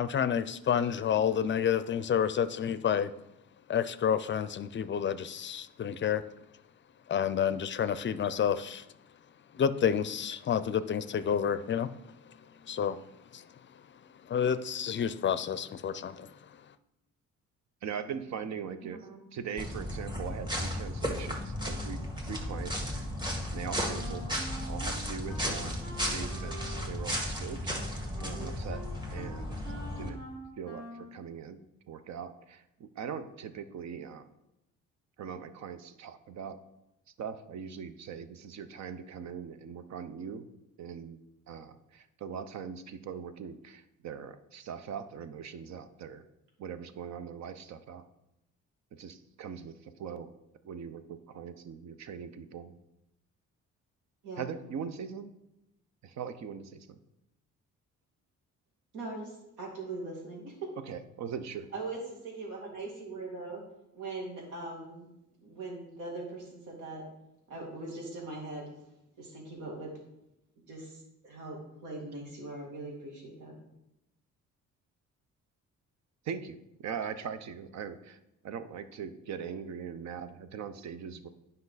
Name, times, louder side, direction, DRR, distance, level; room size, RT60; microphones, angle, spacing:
voice 1, 0.0-3.1 3.7-6.2 7.1-8.9 9.5-11.9 12.6-13.0 13.3-13.5 14.2-16.6, left 8 dB, 40° left, 14 dB, 0.5 m, -29 dB
voice 2, 17.8-19.0 19.3-22.0 22.3-22.9 23.5-24.3 24.7-27.6 28.2-28.8 29.1-29.5 30.0-30.2 30.6-31.6 31.9-34.3 35.2-36.6 37.2-40.5 40.8-46.2 46.6-48.0 48.9-50.3 50.6-52.7 54.4-55.3 56.0-56.9 60.9-61.7 76.2-76.6 76.8-78.2 78.4-81.3, right 7 dB, 65° right, 11 dB, 0.8 m, -41 dB
voice 3, 18.8-19.2 54.2-54.5 58.9-60.7 61.7-63.6 63.9-65.1 65.4-67.0 67.5-68.7 69.2-69.9 70.7-73.6, right 2 dB, 80° right, -2 dB, 2.4 m, -41 dB
sound 1, 19.6-30.1, equal, 15° right, 1.7 m, -35 dB
Wind instrument woodwind instrument, 23.8-25.5 25.8-31.1, equal, 45° right, 2.2 m, -46 dB
9.6 x 5.3 x 4.0 m, 0.87 s
cardioid pair, 90°, 30 cm